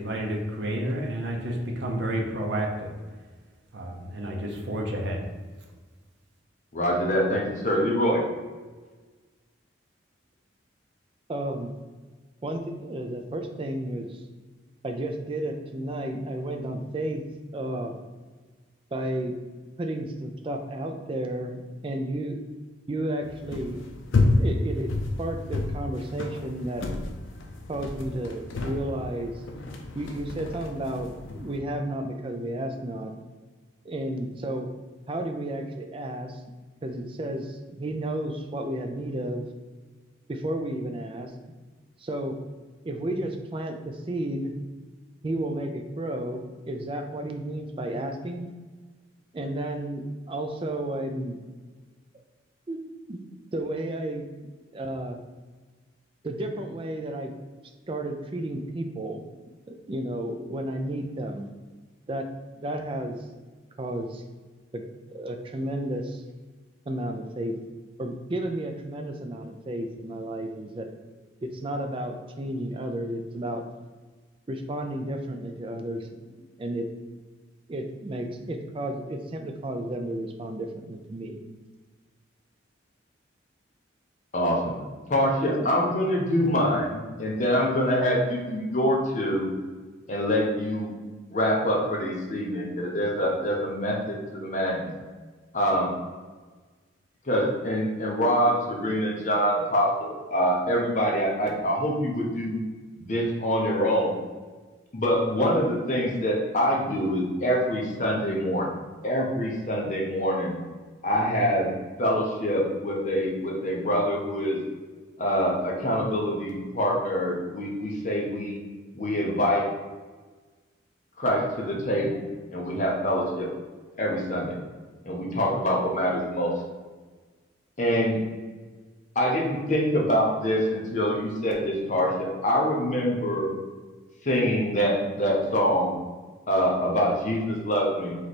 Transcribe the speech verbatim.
Find a creator, and I just become very proactive, uh, and I just forge ahead. Roger that. Thank you, sir. Leroy. Um, one th uh, the first thing was I just did it tonight. I went on faith uh, by putting some stuff out there, and you you actually it, it sparked a conversation that caused me to realize. You, you said something about we have not because we ask not. And so how do we actually ask? Because it says he knows what we have need of before we even ask. So if we just plant the seed, he will make it grow. Is that what he means by asking? And then also I'm, the way I, uh, the different way that I started treating people, you know, when I meet them, that that has caused a, a tremendous amount of faith, or given me a tremendous amount of faith in my life, is that it's not about changing others, it's about responding differently to others, and it it makes it causes it simply causes them to respond differently to me. Awesome. Tarsha, I'm gonna do mine, and then I'm gonna have you do your two and let you wrap up for this evening. There's a there's a method to the madness. Um, Because and, and Rob, Sabrina, John, Apostle, uh, everybody, I, I hope you would do this on your own. But one of the things that I do is every Sunday morning, every Sunday morning, I have fellowship with a with a brother who is uh, accountability partner. We we say we we invite Christ to the table, and we have fellowship every Sunday, and we talk about what matters most. And I didn't think about this until you said this, Tarsha. I remember singing that, that song uh, about Jesus loves me.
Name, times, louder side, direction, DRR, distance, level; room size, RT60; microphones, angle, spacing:
voice 1, 0.0-2.9 3.7-5.2, right 1 dB, 60° right, 0 dB, 0.7 m, -30 dB
voice 2, 6.7-8.2 84.3-84.8 85.1-89.5 90.1-90.9 91.3-94.9 95.5-95.9 97.3-102.6 103.0-104.2 104.9-108.7 109.0-110.6 111.0-111.7 112.0-114.6 115.2-118.6 118.9-119.7 121.2-122.2 122.5-123.5 124.0-124.6 125.0-126.5 127.8-128.2 129.1-133.5 134.2-135.9 136.5-138.1, equal, 40° left, -2 dB, 0.8 m, -25 dB
voice 3, 11.3-11.8 12.4-14.2 14.8-17.2 17.5-18.0 18.9-19.3 19.8-22.4 22.9-23.8 24.4-24.9 25.2-26.9 27.7-29.3 29.9-33.1 33.8-34.7 35.1-36.4 36.8-39.5 40.3-41.3 42.0-42.4 42.8-44.5 45.2-48.5 49.3-51.4 52.1-52.2 52.7-52.8 53.1-53.2 53.5-55.2 56.2-57.3 57.9-59.3 59.7-61.5 62.1-62.3 62.6-63.3 63.8-64.2 64.7-64.8 65.1-66.2 66.9-67.6 68.0-70.9 71.4-73.6 74.5-76.2 76.6-76.9 77.7-81.4 85.6-85.7, right 1 dB, 25° right, 4 dB, 0.3 m, -32 dB
sound 1, 23.3-31.6, left 2 dB, 75° left, 0.5 m, -30 dB
3.2 x 3.0 x 4.1 m, 1.4 s
head